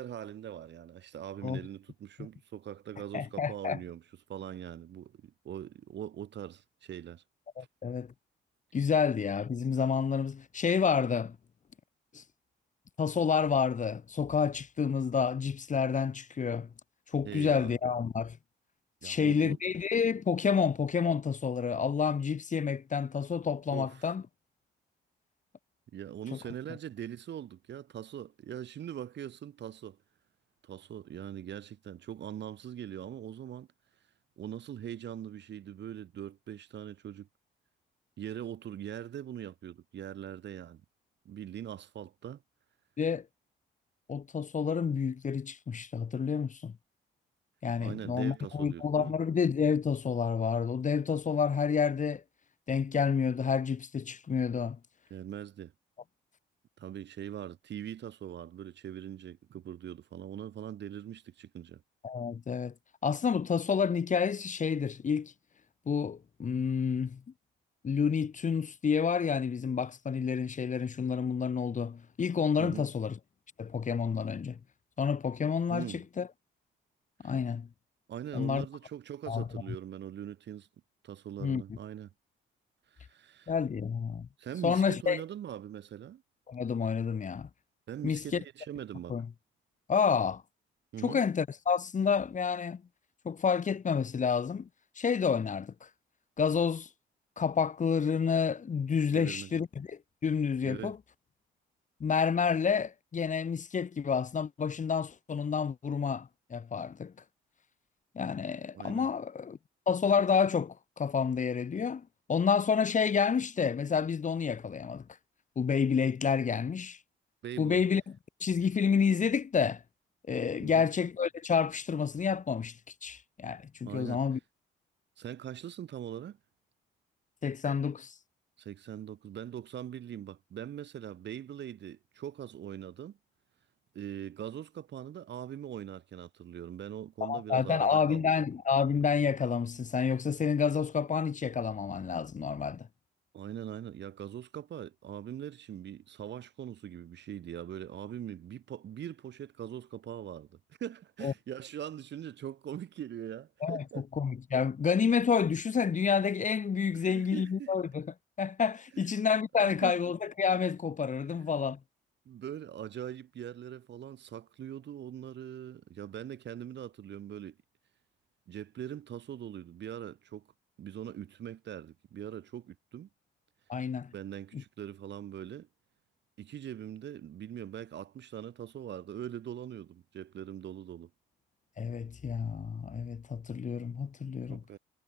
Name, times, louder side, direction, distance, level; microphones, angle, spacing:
voice 1, 0.0-4.0 4.3-7.2 17.2-17.8 19.0-19.6 23.7-24.1 25.9-30.0 30.6-33.7 34.4-37.3 38.2-40.8 41.2-42.4 47.8-49.1 55.1-55.7 56.8-61.8 72.6-72.9 75.7-76.0 77.2-77.3 78.1-80.7 81.0-82.1 82.9-83.5 84.4-86.2 87.9-89.2 90.9-91.2 99.1-99.6 100.6-101.0 108.7-109.1 117.4-117.9 120.6-120.9 123.8-124.2 125.2-126.4 128.6-133.2 133.9-138.3 143.3-154.1 156.9-157.7 158.9-159.1 159.6-159.9 161.4-161.6 162.2-167.6 168.5-170.5 170.8-173.1 174.1-175.7 176.4-181.1 184.5-184.8, right 10 dB, 60° right, 1.6 m, -42 dB
voice 2, 3.1-3.8 7.6-8.1 8.7-11.3 12.1-12.2 13.0-16.7 17.1-18.4 19.0-24.2 26.3-26.4 43.0-43.2 44.1-46.7 47.6-52.2 52.7-54.8 62.0-62.7 63.0-65.3 65.9-67.2 67.8-73.1 73.6-74.6 75.0-76.3 77.2-77.7 78.3-78.6 79.3-79.5 81.4-81.6 83.5-84.3 84.6-85.2 86.5-87.5 88.0-88.4 89.1-89.3 89.9-90.4 91.0-92.8 93.2-94.7 95.0-95.7 96.4-96.9 97.4-101.0 102.0-107.1 108.1-109.6 109.9-115.0 115.5-117.0 117.6-118.0 118.4-119.8 120.3-122.8 123.0-124.4 127.4-128.1 137.2-142.9 151.2-151.3 153.6-158.1 158.4-161.8 173.7-174.1 174.5-174.6 181.8-184.6, left 6 dB, 40° left, 1.5 m, -29 dB
cardioid pair, 90°, 20 cm